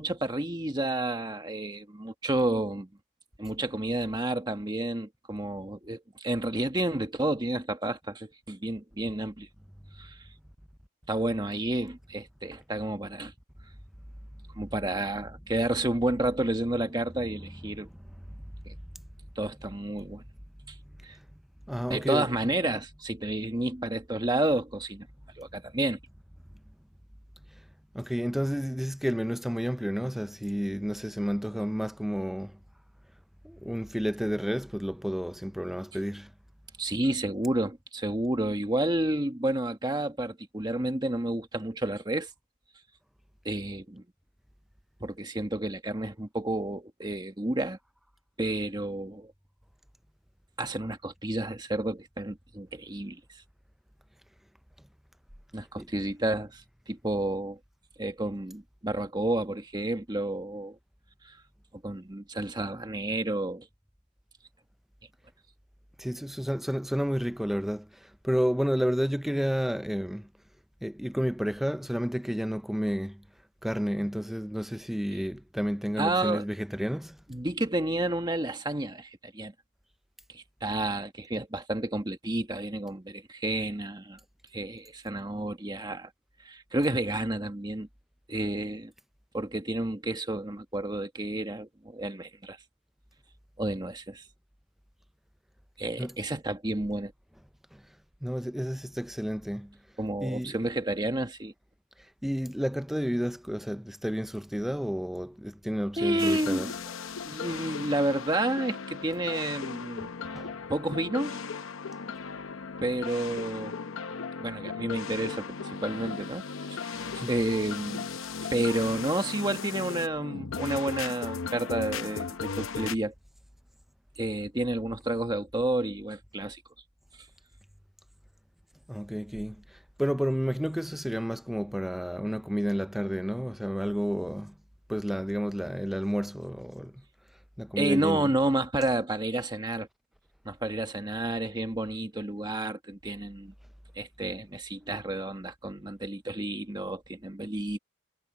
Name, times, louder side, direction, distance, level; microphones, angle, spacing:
voice 1, 0.0-2.9 3.4-9.5 10.0-10.3 11.1-13.3 14.6-17.9 18.7-18.8 19.3-20.2 20.7-20.8 21.0-21.2 21.9-25.1 25.4-26.0 36.8-42.3 43.4-44.0 45.0-47.8 48.4-49.3 50.6-53.4 55.5-57.6 58.0-60.7 61.2-61.4 61.7-63.7 76.0-76.4 77.3-79.5 80.3-84.2 84.5-86.1 86.4-87.9 88.3-88.9 89.3-92.6 93.6-94.2 95.8-97.1 100.0-101.5 106.0-106.7 107.2-110.1 110.7-111.4 112.8-113.7 114.4-118.1 118.4-123.1 124.2-126.6 137.8-139.9 140.4-143.5 143.9-147.8, right 1 dB, 20° right, 1.5 m, -30 dB
voice 2, 17.2-17.9 21.7-22.6 27.9-32.6 33.4-36.3 55.8-55.9 66.0-70.3 70.8-73.2 73.6-77.2 96.0-96.2 97.7-97.8 98.2-99.8 100.2-100.7 102.2-106.8 110.0-110.6 117.2-117.4 128.9-134.5 134.9-137.0 137.6-138.3 138.8-138.9, equal, ahead, 0.4 m, -31 dB
sound 1, 106.2-123.0, left 5 dB, 75° left, 0.7 m, -37 dB
head